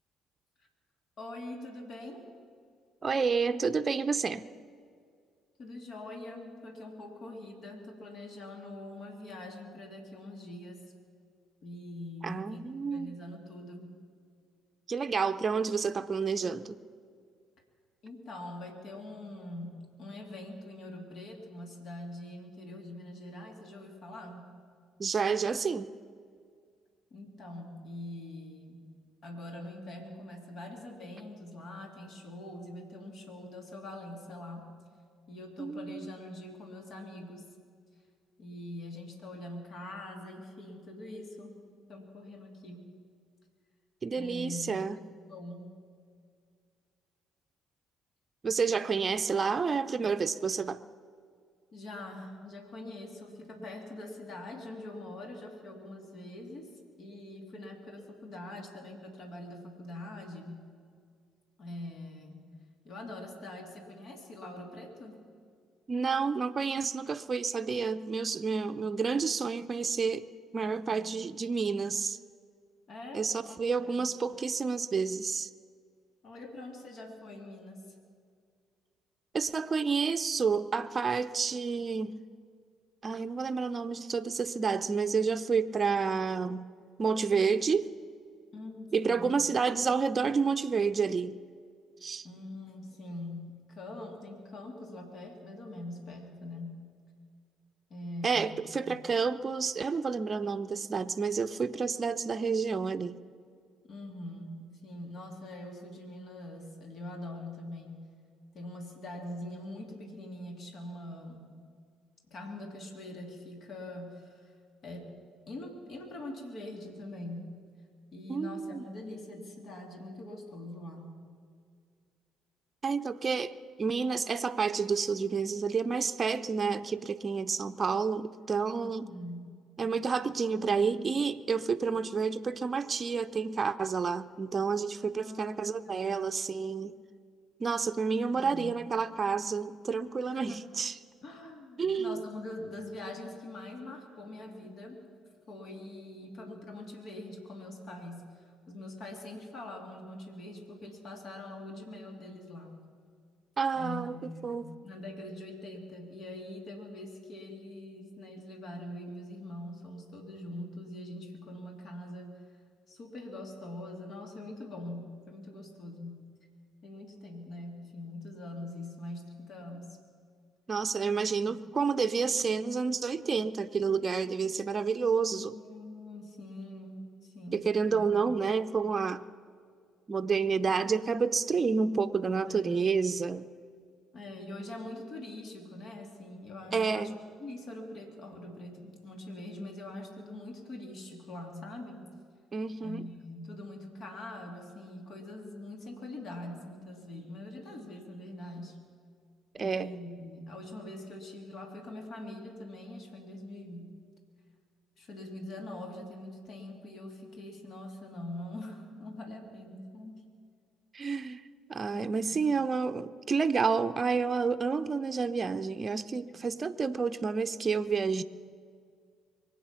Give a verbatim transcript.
Oi, tudo bem? Oiê, tudo bem e você? Tudo jóia. Tô aqui um pouco corrida. Tô planejando uma viagem para daqui a uns dias. E, Ah, enfim, organizando tudo. que legal. Para onde você está planejando? Então, vai ter um, um evento em Ouro Preto, uma cidade no interior de Minas Gerais. Você já ouviu falar? Já, já sim. Então, e agora no inverno começa vários eventos lá, tem shows, e vai ter um show do Alceu Valença lá. E eu tô planejando de ir com meus amigos. E a gente tá olhando casa, enfim, tudo isso. Estamos correndo aqui. Que delícia. É, vai ser bom. Você já conhece lá ou é a primeira vez que você vai? Já, já conheço. Fica perto da cidade onde eu moro, já fui algumas vezes. E fui na época da faculdade, também para trabalho da faculdade. É, eu adoro a cidade. Você conhece Lauro Preto? Não, não conheço, nunca fui, sabia? Meu, meu, meu grande sonho é conhecer a maior parte de, de Minas. Eu É? só fui algumas pouquíssimas vezes. Olha para onde você já foi em Minas. Eu só conheço a parte. Ai, eu não vou lembrar o nome de todas essas cidades, mas eu já fui para Monte Verde Hum, e para sim. algumas cidades ao redor de Monte Verde ali. Hum, sim. Cam- tem campos lá perto, mais ou menos perto, né? É, É, fui para Campos, eu não vou lembrar o nome das cidades, mas eu fui para cidades da região ali. uhum, sim. Nossa, é, o sul de Minas, ali eu adoro também. Tem uma cidadezinha muito pequenininha que chama Carmo da Cachoeira, que fica é, indo, indo para Monte Verde também. E, nossa, é uma Hum. delícia de cidade, é muito gostoso lá. É, então, porque Minas, essa parte do sul de Minas ali é mais perto, né, aqui para quem é de São Paulo, então Uhum. é muito rapidinho para ir. E eu fui para Monte Verde porque uma tia tem casa lá, então a gente foi para ficar na casa dela, assim. Nossa, por mim eu moraria Uhum. naquela casa tranquilamente. Nossa, uma das, das viagens que mais marcou minha vida foi para Monte Verde com meus pais. Os meus pais sempre falavam de Monte Verde porque eles passaram a lua de mel deles lá, Ah, que fofo. na década de oitenta. E aí teve uma vez que eles, né, eles levaram eu e meus irmãos, fomos todos juntos e a gente ficou numa casa super gostosa. Nossa, foi muito bom, foi muito gostoso. Tem muito tempo, né? Enfim, muitos anos, isso, mais de trinta anos. Nossa, eu imagino como devia ser nos anos oitenta. Aquele lugar devia ser maravilhoso. Sim, sim, Porque sim. querendo ou não, né, com a modernidade acaba destruindo um pouco da natureza. É, e hoje é muito turístico, né? Assim, eu, eu acho É, uma delícia Ouro Preto, ó, Ouro Preto, Monte Verde, mas eu acho tudo muito turístico lá, sabe? uhum. Tudo muito caro, assim, e coisas muito sem qualidades, muitas vezes, a maioria das vezes, na verdade. É, E a última vez que eu estive lá foi com a minha família também, acho que foi em dois mil, acho que foi dois mil e dezenove, já tem muito tempo, e eu fiquei assim, nossa, não, não, não vale a pena, sabe? ai, mas sim, é uma. Que legal. Ai, eu amo planejar viagem. Eu acho que faz tanto tempo a última vez que eu viajei.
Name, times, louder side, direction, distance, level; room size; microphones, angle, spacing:
voice 1, 1.2-2.3 5.6-10.8 11.6-13.9 18.0-24.5 27.1-28.8 29.2-34.7 35.3-37.5 38.4-41.6 41.9-42.9 44.2-45.7 51.7-56.7 57.0-60.6 61.6-62.4 62.8-65.2 72.9-73.6 73.8-74.0 76.2-77.8 88.5-89.4 92.2-96.8 97.9-99.0 103.9-108.1 108.5-111.5 112.3-114.5 114.8-115.1 115.5-117.5 118.1-121.2 128.8-129.5 130.6-130.9 135.2-136.1 138.2-138.7 140.3-140.6 141.2-145.0 145.5-152.8 153.7-162.4 162.9-166.3 166.8-170.0 175.3-178.3 182.5-182.8 184.1-187.1 187.4-192.0 192.8-198.8 199.6-203.8 205.0-210.2 211.9-212.5 216.3-216.4, left 1 dB, 55° left, 2.6 m, -43 dB
voice 2, 3.0-4.5 12.2-13.1 14.9-16.8 25.0-25.9 35.6-36.1 44.0-45.0 48.4-50.8 65.9-70.3 70.5-72.2 73.1-75.5 79.3-82.2 83.0-86.7 87.0-87.9 88.9-91.4 92.0-92.3 98.2-103.2 118.3-118.8 122.8-123.5 123.8-129.1 129.8-136.9 137.6-141.0 141.8-142.2 153.6-154.6 170.7-175.6 177.5-179.2 180.1-183.5 186.7-187.2 192.5-193.1 199.5-200.0 210.9-211.4 211.7-218.2, right 5 dB, 40° right, 0.6 m, -30 dB
23.5 x 9.1 x 5.8 m
hypercardioid pair, 50°, 0 cm